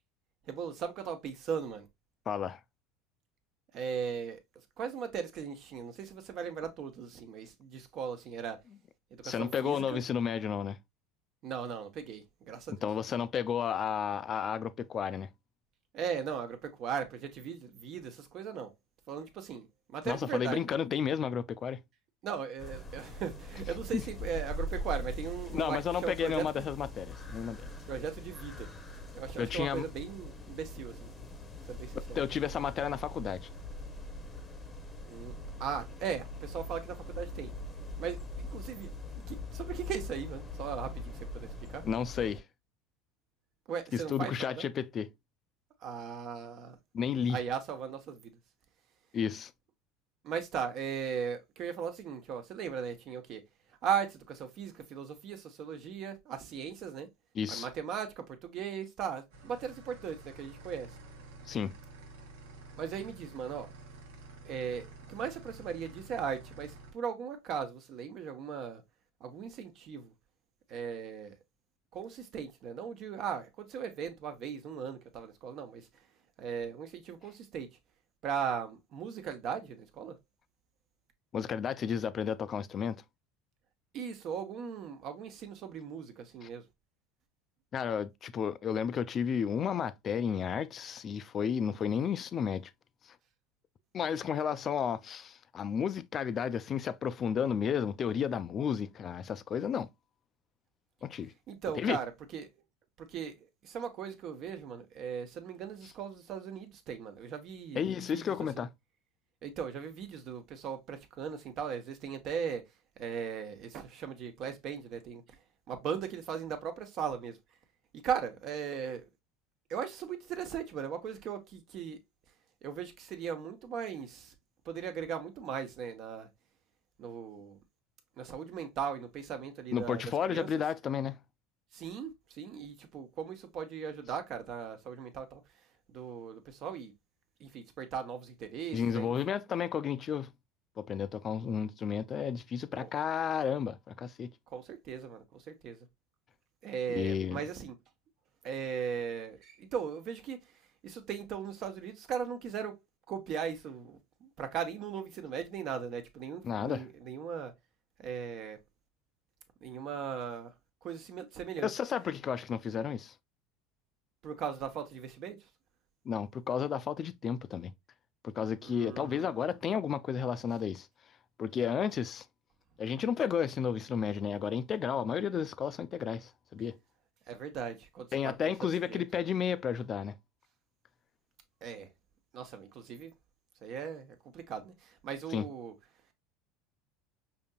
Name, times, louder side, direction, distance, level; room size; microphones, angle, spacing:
voice 1, 0.5-1.9 3.7-4.4 4.8-8.6 9.1-10.0 11.4-12.8 15.9-18.7 19.1-20.8 22.2-26.7 27.9-28.7 29.1-31.3 31.7-32.2 35.0-35.3 35.6-37.5 38.0-41.8 43.7-44.7 45.8-46.8 47.3-48.3 50.2-53.4 53.8-57.1 57.5-61.0 62.8-63.7 64.4-68.8 69.2-70.1 70.7-71.3 71.9-75.9 76.4-77.7 78.2-80.2 83.9-86.6 101.5-102.5 103.0-107.8 108.1-108.6 109.4-112.6 113.0-115.2 115.7-117.4 118.0-119.0 119.7-122.0 122.6-124.3 124.6-126.3 127.0-127.6 128.2-130.5 131.7-135.4 135.9-136.9 137.4-139.2 142.8-142.9 144.5-145.9 146.6-147.7 148.4-150.4 150.8-152.8 153.1-157.5 158.0-158.6 159.6-160.5 160.8-161.7 164.2-165.4 168.6-169.3 177.3-178.3 178.9-179.0 181.6-181.9 182.3-183.1 183.6-185.7, right 7 dB, 50° right, 0.9 m, -38 dB
voice 2, 2.3-2.6 9.2-10.8 12.8-15.3 20.1-21.8 23.9-24.0 25.5-27.7 29.4-29.9 32.2-33.5 41.8-42.4 43.9-45.1 46.9-47.4 49.1-49.5 57.3-57.7 61.5-61.7 81.3-83.0 86.4-86.5 87.7-92.7 93.0-93.2 93.9-99.9 101.0-101.3 101.7-102.0 107.7-108.7 129.7-131.2 138.7-140.3 140.8-144.3 146.9-147.4 156.4-156.9 161.6-163.1 166.1-167.7 168.2-170.9 171.4-172.3 172.8-176.8 178.1-180.1 185.3-185.5, left 7 dB, 35° left, 0.3 m, -32 dB
sound 1, 22.6-42.4, left 1 dB, 20° left, 0.8 m, -42 dB
sound 2, 59.3-66.9, right 2 dB, 90° right, 1.1 m, -50 dB
5.2 x 2.7 x 2.2 m
supercardioid pair, 120°, 0 cm